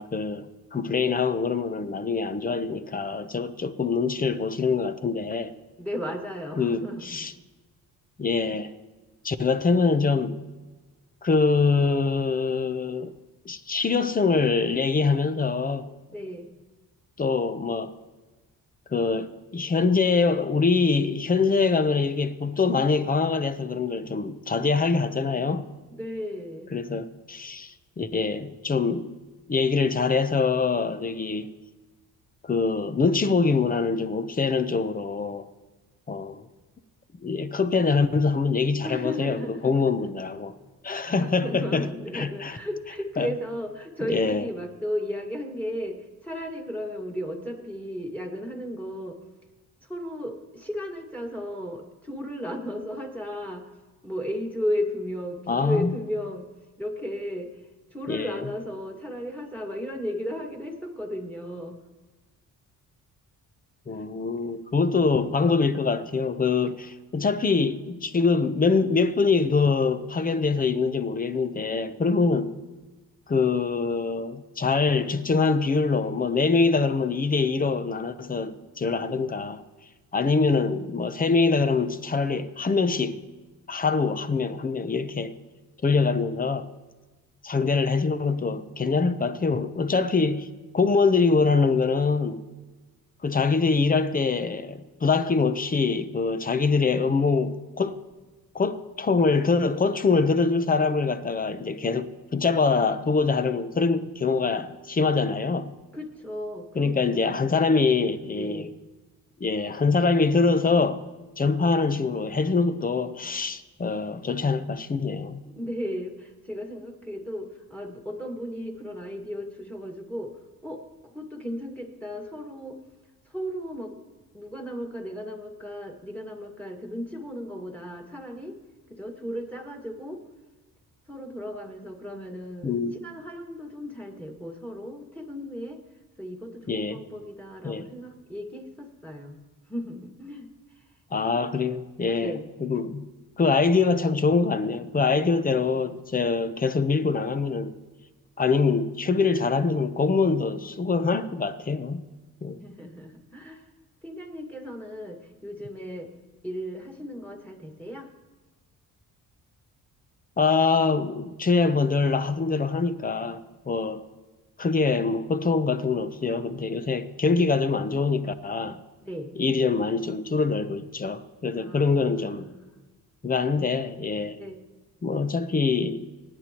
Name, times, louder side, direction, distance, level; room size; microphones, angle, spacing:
voice 1, 0.0-5.5 6.6-7.3 8.2-8.7 9.2-10.4 11.2-13.1 13.4-15.9 17.2-17.9 18.9-25.7 26.7-29.1 29.5-31.5 32.4-35.5 36.1-36.5 37.2-39.4 39.6-40.5 40.8-41.9 42.1-42.6 43.2-43.3 44.1-44.4 55.5-55.9 58.1-58.4 63.9-72.5 73.3-79.6 80.1-83.2 83.7-85.3 85.8-86.7 87.4-90.5 90.7-92.4 93.2-98.0 98.5-105.7 106.8-108.7 109.4-111.0 111.4-115.4 132.6-133.0 136.7-137.0 137.6-137.9 141.1-143.1 143.4-147.7 148.4-152.0 152.4-152.6 160.4-164.0 164.6-168.8 169.4-172.5 173.2-174.4 175.0-176.1, left 4 dB, 25° left, 0.8 m, -24 dB
voice 2, 5.8-7.3 16.1-16.5 25.9-26.7 38.8-39.9 40.9-49.2 49.8-53.7 54.0-56.5 56.8-61.8 63.9-64.0 105.9-107.8 108.3-108.8 115.4-122.8 123.3-124.0 124.3-128.6 128.9-130.2 131.1-135.8 136.2-139.4 139.7-140.8 141.3-141.4 142.2-142.5 152.6-153.7 154.0-156.1 156.4-158.1 169.0-169.3 171.6-172.8 174.3-174.6, equal, 5° left, 2.0 m, -35 dB
27.5 x 9.5 x 3.0 m
cardioid pair, 105°, 35 cm